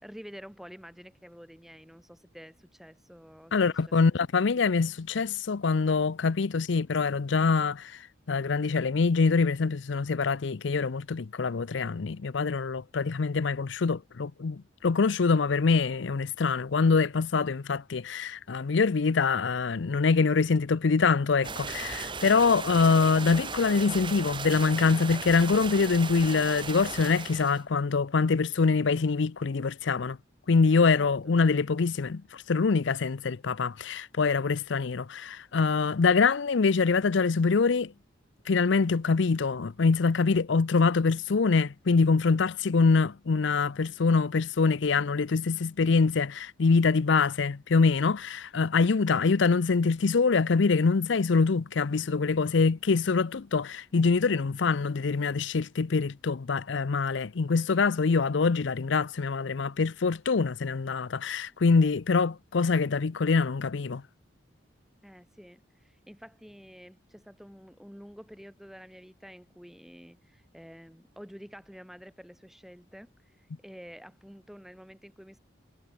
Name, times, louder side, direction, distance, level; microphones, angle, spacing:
voice 1, 0.0-4.0 31.0-31.4 65.0-75.4, equal, ahead, 4.9 m, -49 dB
voice 2, 3.5-8.0 8.3-30.2 30.5-37.9 38.5-64.0, left 4 dB, 70° left, 0.6 m, -24 dB
sound 1, 21.4-27.6, right 5 dB, 25° right, 1.3 m, -37 dB
head